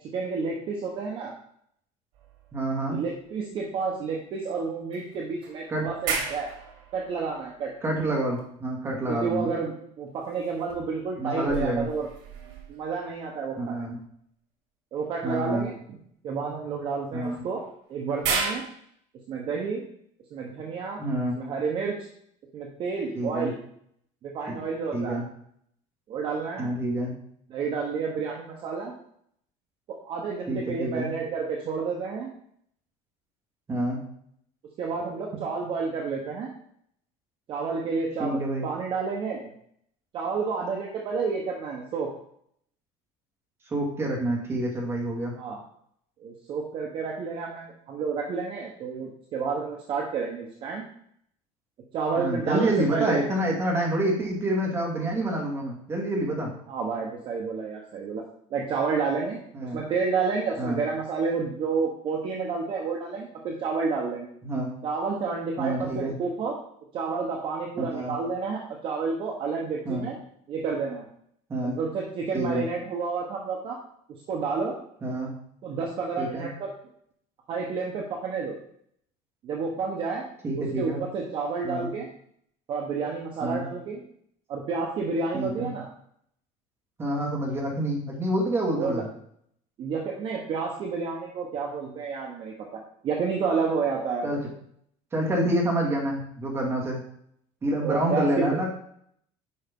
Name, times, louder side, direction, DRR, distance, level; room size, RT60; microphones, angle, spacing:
voice 1, 0.0-1.3 2.9-6.5 6.9-7.7 9.1-12.1 12.7-14.0 14.9-16.0 16.2-17.6 17.9-18.6 19.3-19.8 20.3-21.0 21.3-22.0 22.5-23.6 24.2-25.2 26.1-26.7 27.5-28.9 30.0-32.3 34.8-36.5 37.5-39.5 40.1-42.1 45.4-45.6 46.2-50.9 51.9-53.2 56.7-58.2 58.5-64.3 64.8-66.6 66.9-70.2 70.5-71.1 71.6-73.8 74.3-74.8 75.6-76.7 77.5-78.6 79.4-80.2 80.6-82.1 82.7-84.0 84.5-85.9 88.8-89.0 89.8-92.8 93.0-94.3 97.8-98.6, right 5 dB, 35° right, 0 dB, 1.1 m, -30 dB
sound 1, 2.1-3.4 3.8-3.9 4.9-8.4 10.1-13.2 15.0-15.1 17.2-18.5, right 5 dB, 80° right, 2.1 m, -35 dB
voice 2, 2.5-3.0 5.7-5.9 7.8-9.5 11.2-11.9 13.6-14.0 15.2-15.7 17.1-17.4 21.0-21.4 23.2-23.5 24.5-24.6 24.9-25.2 26.6-27.1 30.5-31.1 33.7-34.0 38.2-38.7 43.7-45.4 52.2-56.5 59.5-59.8 60.6-60.8 64.4-64.7 65.6-66.1 67.8-68.1 69.8-70.0 71.5-71.8 72.3-72.7 75.0-75.3 76.2-76.5 80.4-81.0 81.6-81.9 83.4-83.7 85.3-85.7 87.0-89.0 94.2-94.4 95.1-97.0 97.6-98.7, right 1 dB, 15° right, -1 dB, 2.1 m, -27 dB
9.8 x 5.5 x 3.7 m, 0.68 s
cardioid pair, 175°, 14 cm